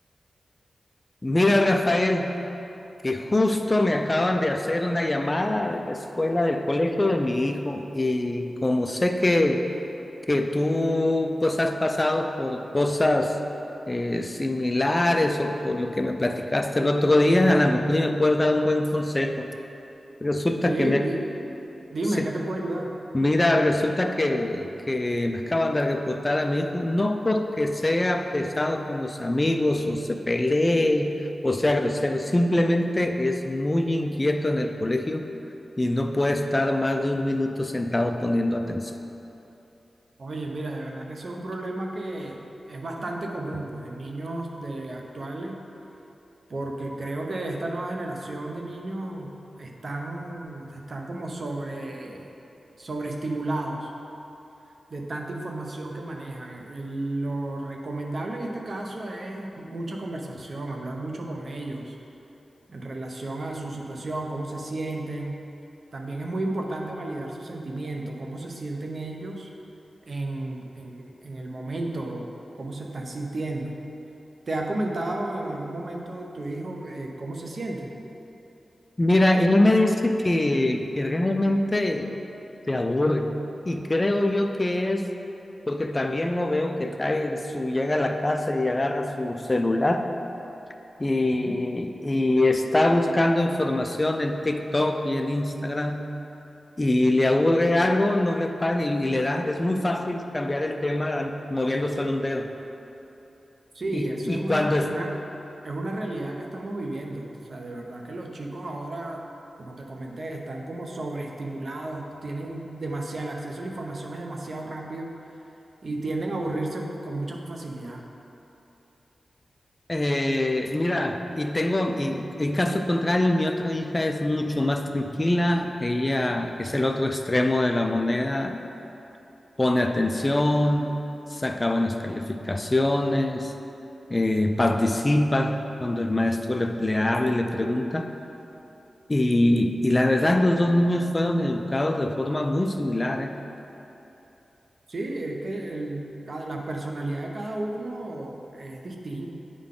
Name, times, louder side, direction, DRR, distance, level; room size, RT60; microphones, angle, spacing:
voice 1, 1.2-2.4 3.0-9.7 10.3-13.4 13.9-19.5 20.2-21.1 22.2-22.3 23.1-35.3 35.8-39.0 79.0-82.2 82.7-83.3 83.7-85.1 85.7-90.1 91.0-96.1 96.8-102.5 103.9-105.0 119.9-128.6 129.6-131.0 131.3-133.5 134.1-138.1 139.1-143.3, left 1 dB, 25° left, 6 dB, 0.3 m, -24 dB
voice 2, 20.6-21.2 21.9-22.9 40.2-42.4 42.7-45.6 46.5-52.3 52.8-53.9 54.9-62.0 62.7-65.4 65.9-69.5 70.1-73.7 74.5-77.9 91.2-91.6 103.7-105.1 105.6-109.2 109.6-115.2 115.8-118.0 144.9-149.3, right 2 dB, 55° right, 1 dB, 0.7 m, -33 dB
9.6 x 3.8 x 3.8 m, 3.0 s
wide cardioid pair, 80°, 0 cm